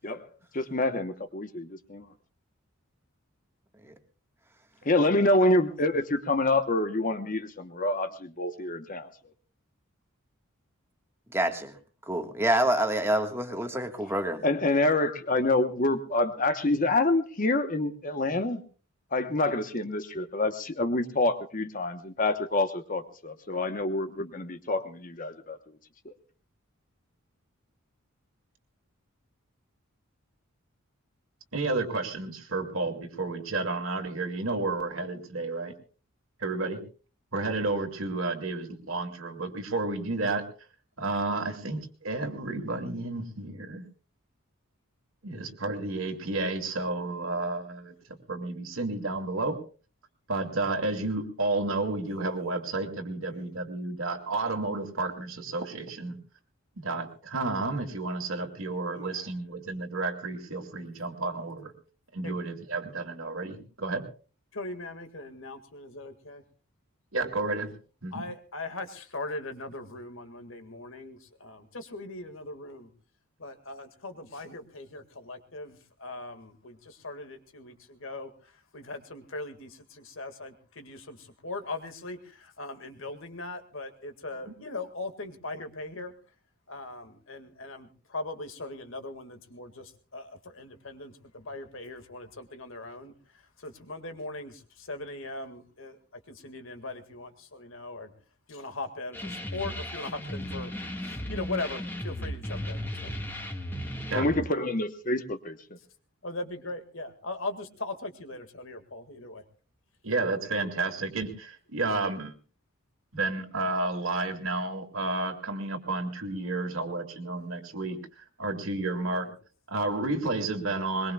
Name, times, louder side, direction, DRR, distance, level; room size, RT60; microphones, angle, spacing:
voice 1, 0.5-2.1 4.8-9.1 14.4-18.6 19.1-25.6 26.0-26.1 104.1-105.6, left 2 dB, 40° left, 8 dB, 1.0 m, -27 dB
voice 2, 11.3-11.7 12.1-14.4, right 1 dB, 10° right, 5 dB, 1.5 m, -27 dB
voice 3, 31.5-35.7 36.4-36.8 37.3-40.5 41.0-43.8 45.2-47.9 48.3-49.6 50.3-56.2 56.8-61.7 62.1-64.0 67.1-67.7 68.0-68.2 104.1-104.3 110.0-112.3 113.1-118.1 118.4-119.3 119.7-121.1, right 2 dB, 70° right, 4 dB, 2.5 m, -31 dB
voice 4, 64.5-66.4 68.1-72.9 73.4-86.1 86.7-93.1 93.6-96.0 96.3-98.1 98.5-100.7 101.0-103.1 106.2-109.4 119.1-119.3, left 2 dB, 65° left, 7 dB, 2.0 m, -40 dB
sound 1, 99.1-104.4, equal, 10° left, 1.7 m, -35 dB
22.0 x 21.5 x 2.3 m, 0.37 s
head